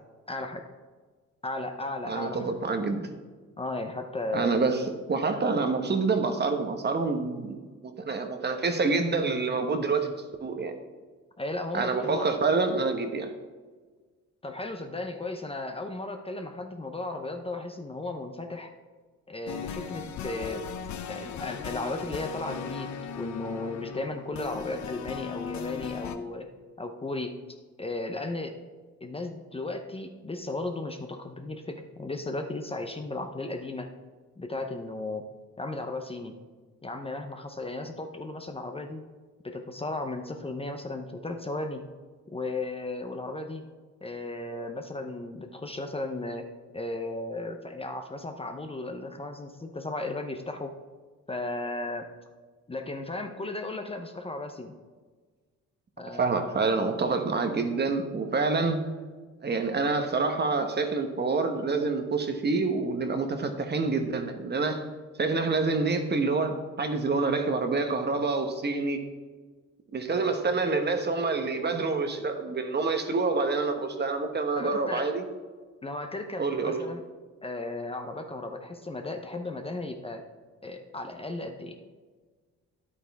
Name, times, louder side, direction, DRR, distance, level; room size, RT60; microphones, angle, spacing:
voice 1, 0.3-0.6 1.4-2.9 3.6-4.5 11.4-12.3 14.4-18.7 19.3-20.6 21.1-26.5 26.8-27.4 27.8-28.6 29.0-33.9 34.4-35.2 35.6-36.3 36.8-39.0 39.4-41.8 42.3-43.7 44.0-46.5 46.7-50.7 51.3-52.1 52.7-54.7 56.0-56.4 74.6-75.1 75.8-77.0 77.4-80.2 80.6-81.8, left 2 dB, 20° left, 5 dB, 0.8 m, -35 dB
voice 2, 2.1-3.0 4.3-4.8 5.1-7.6 7.8-10.1 10.4-10.7 11.7-13.3 56.2-58.8 59.4-64.8 65.2-69.0 69.9-75.2 76.4-76.8, right 3 dB, 35° right, 6 dB, 1.1 m, -27 dB
sound 1, 19.5-26.2, left 7 dB, 70° left, 0.8 m, -37 dB
10.0 x 8.5 x 3.5 m, 1.4 s
cardioid pair, 90°, 30 cm